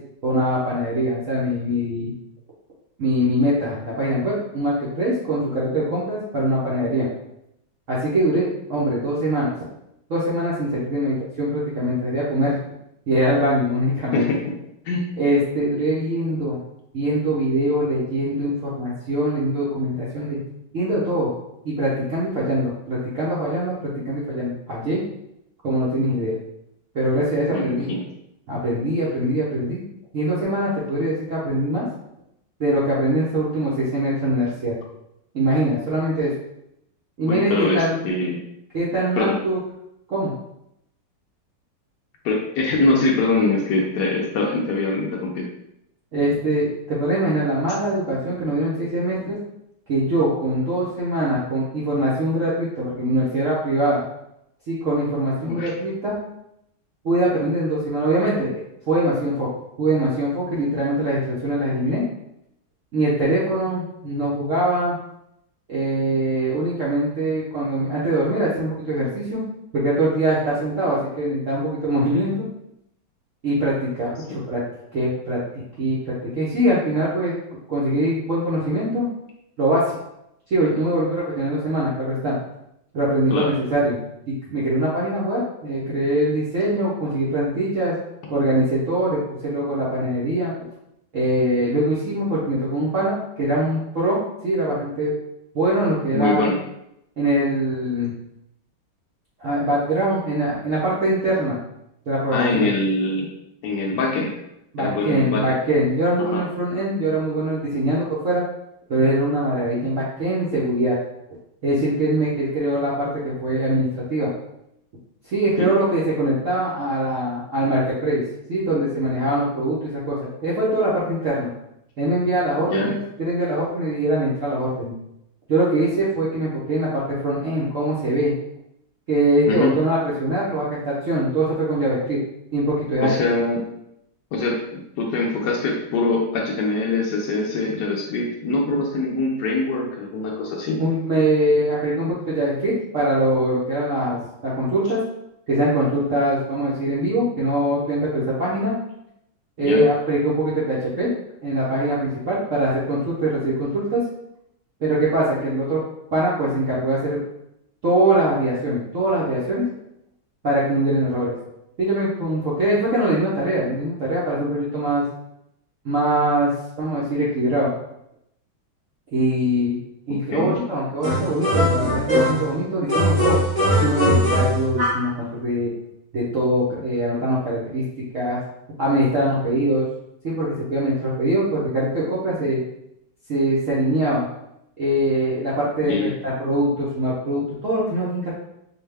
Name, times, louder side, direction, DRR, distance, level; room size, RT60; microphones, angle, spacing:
voice 1, 0.2-2.1 3.0-7.1 7.9-9.5 10.1-12.6 13.1-14.3 15.2-16.6 16.9-20.4 20.7-21.3 21.6-25.0 25.6-26.3 26.9-27.9 28.5-29.8 30.1-31.8 32.6-34.7 35.3-36.3 37.2-38.0 38.7-39.6 40.1-40.3 46.1-49.4 49.9-54.0 54.7-56.2 57.0-58.6 58.9-59.5 59.8-62.0 62.9-65.0 65.7-69.4 69.7-72.5 73.4-74.6 74.9-77.3 77.7-79.1 79.6-79.9 80.5-82.4 82.9-84.0 84.3-87.9 88.3-90.5 91.1-95.1 95.5-96.5 97.2-98.1 99.4-101.6 102.1-102.7 104.7-108.4 108.9-110.9 111.6-114.3 115.3-118.2 118.5-121.5 122.0-124.9 125.5-128.3 129.1-132.2 132.5-133.1 140.8-145.0 145.5-148.7 149.6-151.1 151.4-154.0 154.8-155.8 156.1-157.2 157.8-159.6 160.4-161.3 161.8-165.1 165.8-166.5 166.8-167.7 169.1-169.8 170.1-173.4 173.8-175.7 176.1-177.8 178.1-178.4 178.8-179.9 180.2-182.6 183.3-184.2 184.8-188.3, right 1 dB, 70° right, -7 dB, 0.7 m, -22 dB
voice 2, 27.5-28.0 37.3-38.4 39.2-39.3 42.2-45.5 55.5-55.7 74.3-74.4 83.3-83.5 96.1-96.6 102.3-103.3 103.6-104.3 104.8-105.4 106.3-106.4 115.6-115.7 122.6-122.9 129.5-129.8 133.0-133.6 134.3-140.8 149.6-149.9 170.3-170.5 185.8-186.1, left 3 dB, 75° left, -2 dB, 0.9 m, -23 dB
sound 1, 171.0-172.5 172.9-175.1, equal, 35° right, 0.5 m, -20 dB
4.6 x 2.1 x 3.3 m, 0.81 s
omnidirectional pair, 2.4 m